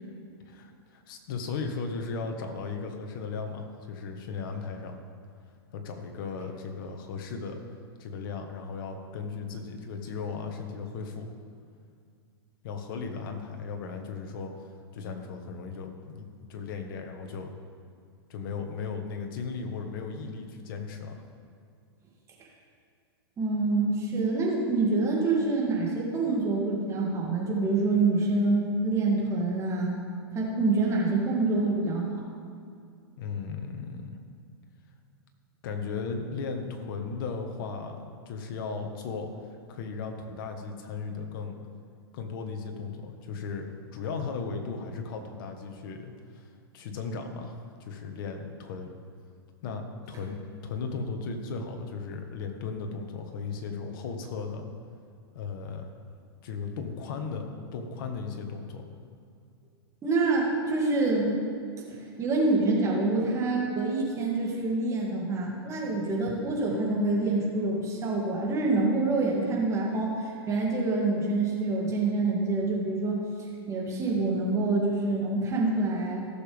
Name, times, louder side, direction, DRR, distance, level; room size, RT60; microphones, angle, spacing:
voice 1, 0.5-5.0 5.7-7.6 8.0-11.3 12.6-14.5 14.9-17.5 18.3-21.2 33.2-34.2 35.6-39.3 39.7-41.5 42.1-43.7 43.9-48.9 49.6-54.6 55.3-55.8 56.4-58.9, left 4 dB, 55° left, 4 dB, 1.5 m, -36 dB
voice 2, 23.4-30.0 30.3-32.1 60.0-61.4 61.9-73.2 73.7-76.2, right 3 dB, 20° right, -3 dB, 2.5 m, -26 dB
16.0 x 7.0 x 3.5 m, 2.2 s
hypercardioid pair, 115°, 14 cm